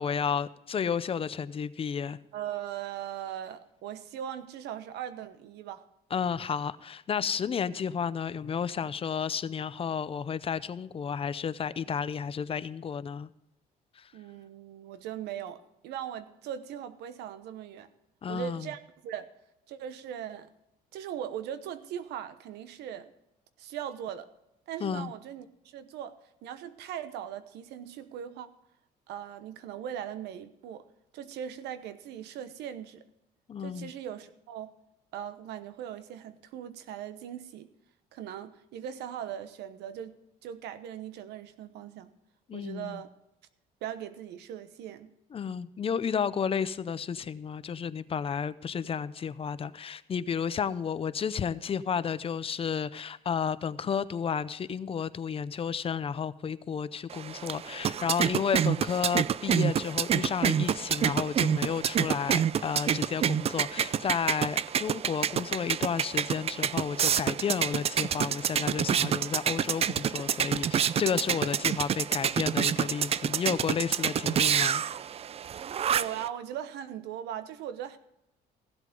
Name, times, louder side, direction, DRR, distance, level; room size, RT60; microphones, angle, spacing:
voice 1, 0.0-2.2 6.1-13.3 14.0-14.1 18.2-18.7 24.8-25.1 33.5-33.9 42.5-43.0 45.3-74.8, left 7 dB, 35° left, 15 dB, 0.6 m, -32 dB
voice 2, 2.3-5.8 14.1-17.9 18.3-19.3 19.7-20.5 20.9-23.1 23.6-24.3 24.7-28.5 29.1-30.9 31.1-33.0 33.6-34.7 35.1-37.7 38.1-42.1 42.5-43.1 43.8-45.1 75.9-78.0, right 10 dB, 80° right, 13 dB, 1.0 m, -39 dB
sound 1, 57.1-76.3, right 8 dB, 35° right, 0.4 m, -28 dB
15.5 x 8.0 x 5.3 m, 0.84 s
cardioid pair, 110°, 17 cm